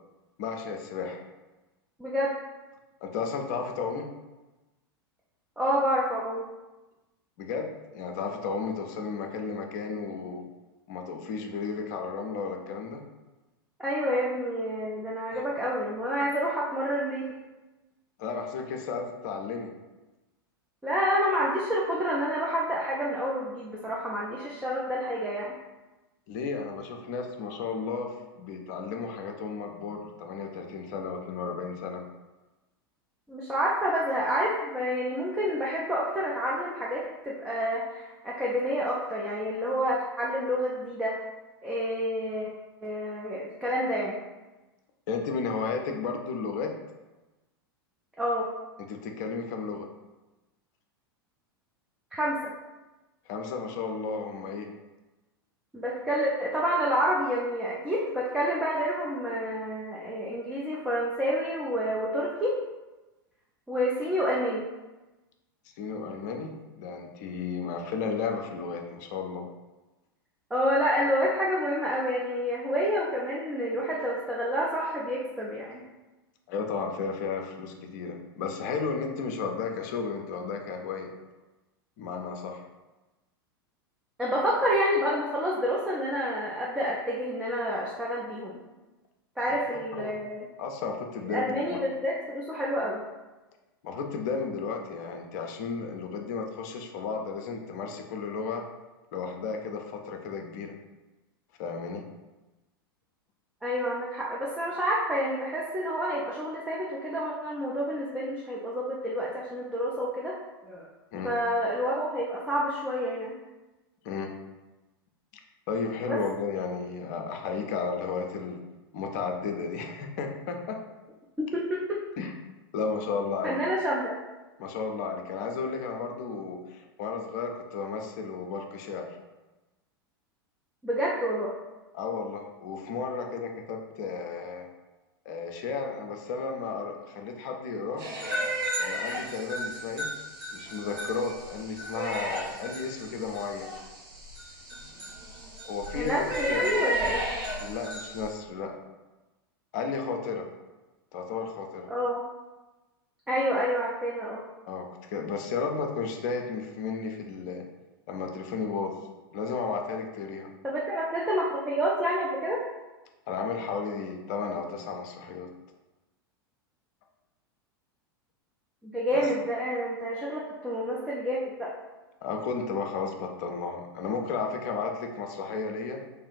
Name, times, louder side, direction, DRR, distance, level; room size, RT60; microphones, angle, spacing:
voice 1, 0.4-1.2 3.0-4.1 7.4-10.4 10.9-13.0 15.3-15.4 18.2-19.7 26.3-32.0 45.1-46.7 48.8-49.9 53.3-54.7 65.8-69.5 76.5-81.1 82.0-82.6 89.5-89.6 90.0-90.1 90.6-91.8 93.8-98.6 99.1-100.7 101.6-102.0 111.1-111.3 114.0-114.3 115.7-118.6 118.9-120.8 122.2-122.3 122.7-123.6 124.6-129.1 131.9-134.7 135.3-138.0 138.8-140.1 140.5-143.7 145.6-146.7 147.6-148.7 149.7-150.5 151.1-151.9 154.7-157.7 158.1-159.0 159.3-160.5 163.3-165.5 169.1-169.3 172.2-176.0, left 5 dB, 50° left, 3 dB, 0.5 m, -33 dB
voice 2, 2.0-2.3 5.6-6.4 13.8-17.2 20.8-25.6 33.3-41.2 41.6-42.5 42.8-44.2 48.2-48.5 52.1-52.5 55.7-62.6 63.7-64.6 70.5-75.8 84.2-88.6 89.4-90.5 91.3-93.0 103.6-110.4 110.7-110.9 111.2-113.3 116.1-116.2 121.4-122.0 123.4-124.2 130.8-131.5 145.9-147.2 151.9-152.2 153.3-154.4 160.6-162.6 168.8-171.7, equal, 5° right, -5 dB, 0.5 m, -28 dB
sound 1, 138.0-148.3, equal, 60° right, 1.1 m, -34 dB
2.6 x 2.4 x 3.8 m, 1.1 s
figure-of-eight pair, 90°, 13 cm